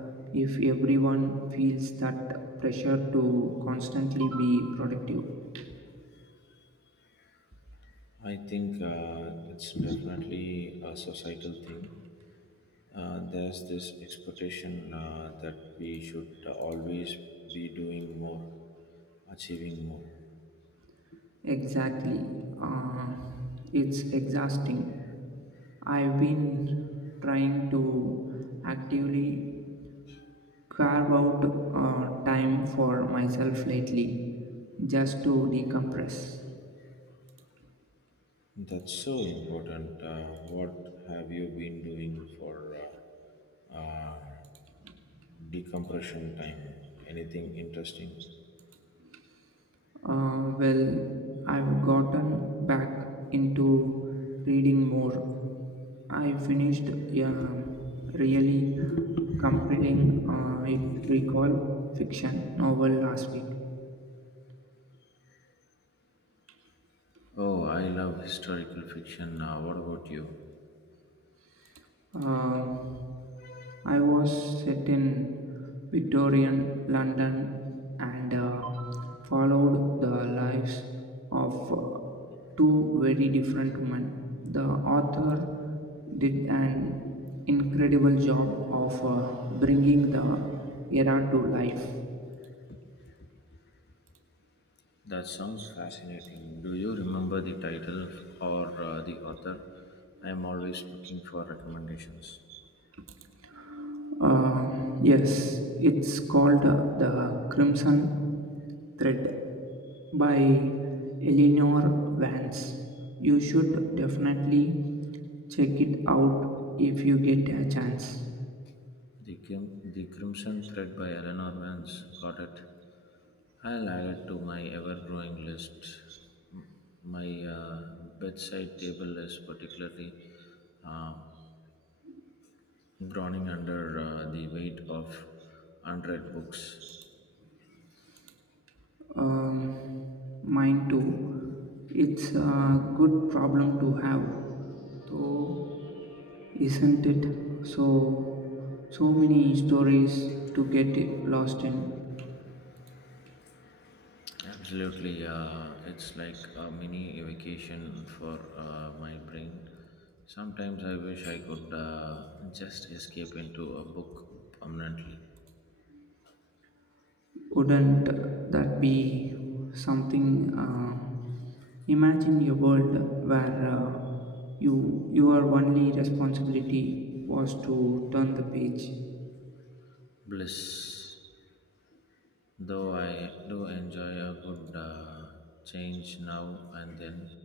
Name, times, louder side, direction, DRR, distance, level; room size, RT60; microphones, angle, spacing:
voice 1, 0.3-5.3 5.5-5.7 17.5-17.6 21.4-22.3 22.6-23.2 23.7-24.9 25.9-26.7 27.2-28.2 28.6-29.4 30.7-34.1 34.8-36.4 39.2-39.3 44.8-44.9 50.0-51.1 51.5-52.9 53.3-54.0 54.5-55.2 56.1-57.6 58.1-58.9 59.4-60.8 61.1-61.6 62.0-63.4 72.1-72.8 73.8-75.3 75.9-77.5 78.0-80.8 81.3-82.0 82.6-84.1 84.4-85.5 86.1-87.0 87.5-90.4 90.9-91.9 95.6-95.7 96.2-96.3 102.5-102.6 103.5-108.2 109.0-109.4 110.1-110.8 111.2-112.7 113.2-114.9 115.5-116.5 116.8-118.2 122.1-122.2 136.8-137.0 139.1-139.8 140.4-141.2 141.9-144.3 145.1-145.6 146.5-147.3 147.6-148.3 148.9-150.3 150.5-151.9 156.3-156.4 167.3-169.3 169.7-171.0 171.9-174.0 174.6-177.0 177.3-178.9 180.7-181.1, right 1 dB, 70° right, 5 dB, 2.2 m, -26 dB
voice 2, 8.2-11.9 12.9-13.9 14.3-17.2 17.5-18.4 19.3-20.0 30.1-30.3 30.8-31.2 38.6-40.7 41.1-42.9 43.7-44.4 45.4-46.7 47.0-48.2 57.3-57.5 57.8-60.2 60.7-61.3 67.3-70.3 73.4-73.9 87.0-87.1 92.7-92.8 95.0-99.6 100.2-102.4 119.2-122.6 123.6-126.1 126.5-126.7 127.0-130.1 130.4-130.5 130.8-131.2 133.0-135.2 135.5-136.8 152.1-159.7 160.4-165.2 180.3-181.1 182.6-185.4 185.7-187.3, left 2 dB, 50° left, 10 dB, 1.3 m, -37 dB
sound 1, 142.1-151.7, equal, 70° left, 4.7 m, -49 dB
24.0 x 19.0 x 7.9 m, 2.3 s
head